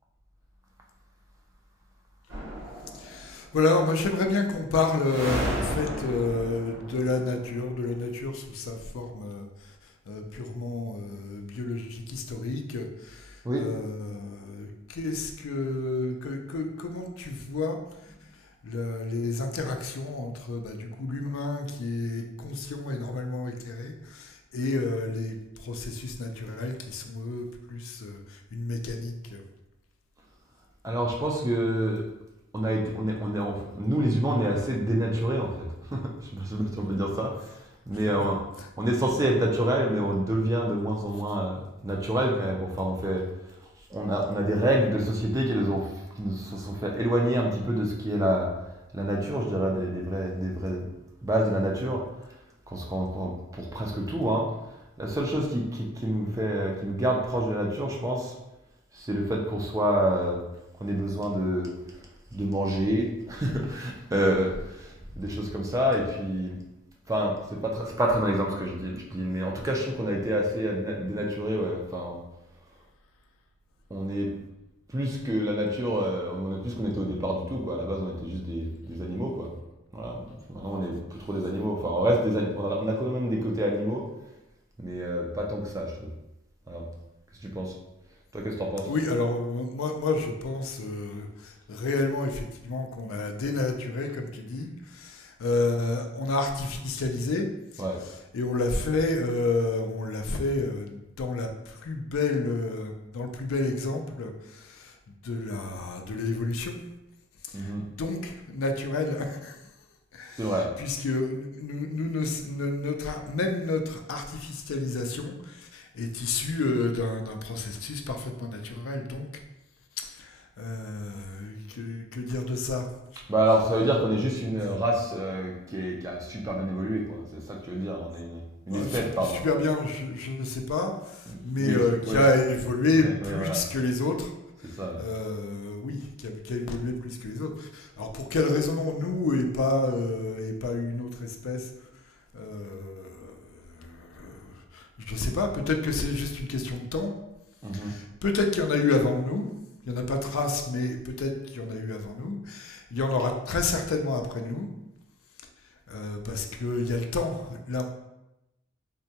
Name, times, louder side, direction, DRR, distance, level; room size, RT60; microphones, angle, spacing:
sound 1, 2.3-3.5 5.0-7.9, equal, 65° right, 0.8 m, -34 dB
voice 1, 2.9-9.7 10.1-17.8 18.6-29.4 88.9-97.5 97.7-104.9 105.2-106.8 107.4-109.6 110.1-119.3 120.0-122.9 128.7-134.3 134.6-141.7 142.3-147.2 147.7-149.5 149.9-154.7 155.9-157.8, left 3 dB, 80° left, 5 dB, 0.4 m, -30 dB
voice 2, 30.8-32.0 32.5-35.5 35.9-36.0 36.3-37.3 37.9-38.4 38.8-43.2 43.9-45.9 46.2-48.5 48.9-50.9 51.2-52.0 52.7-54.5 55.0-58.3 58.9-60.4 60.8-61.7 62.3-64.9 65.2-66.6 67.1-72.2 73.9-74.3 74.9-79.5 79.9-84.1 84.8-86.1 86.7-86.8 87.4-87.7 88.3-88.9 97.8-98.0 107.5-107.8 110.4-110.7 123.3-129.4 131.3-131.8 132.1-132.3 133.0-133.6 134.8-135.0 147.6-148.0, right 1 dB, 15° right, -1 dB, 0.4 m, -28 dB
3.6 x 2.2 x 2.8 m, 0.90 s
head